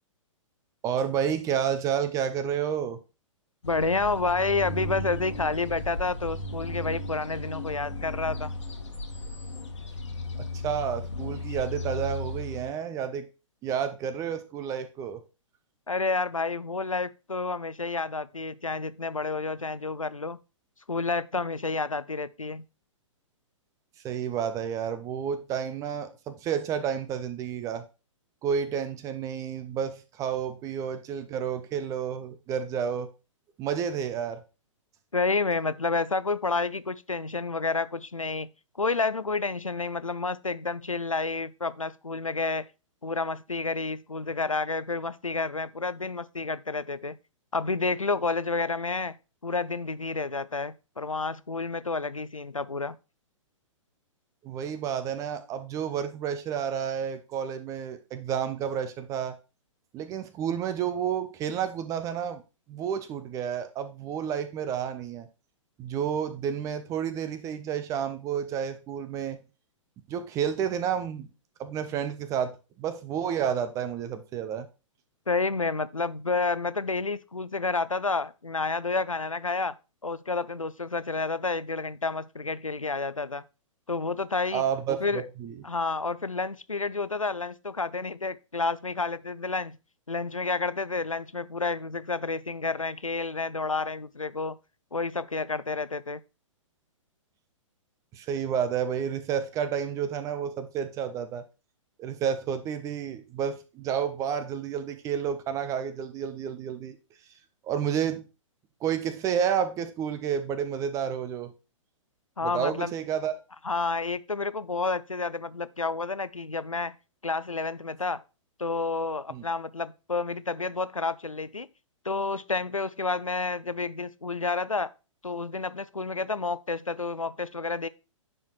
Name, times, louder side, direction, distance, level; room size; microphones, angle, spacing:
voice 1, 0.8-3.0 10.4-13.3 13.6-15.2 24.0-27.8 28.4-33.1 33.6-34.4 54.4-59.3 59.9-62.4 62.7-65.3 65.8-69.4 70.1-71.3 71.6-74.7 84.5-85.5 98.1-101.4 102.0-107.0 107.6-108.3 108.8-111.5 112.4-113.3 119.3-119.4, right 8 dB, 20° right, 0.7 m, -30 dB
voice 2, 3.6-8.6 15.9-20.4 20.9-22.6 35.1-38.5 38.8-42.7 43.0-47.2 47.5-49.2 49.4-53.0 75.3-79.8 80.0-83.4 83.9-84.6 85.0-85.2 85.6-89.8 90.1-94.6 94.9-96.2 112.4-112.9 113.6-117.0 117.2-118.2 118.6-121.7 122.0-124.9 125.2-127.9, left 3 dB, 90° left, 0.5 m, -30 dB
sound 1, 3.6-12.6, left 1 dB, 60° left, 1.4 m, -35 dB
10.0 x 4.7 x 3.1 m
figure-of-eight pair, 115°, 17 cm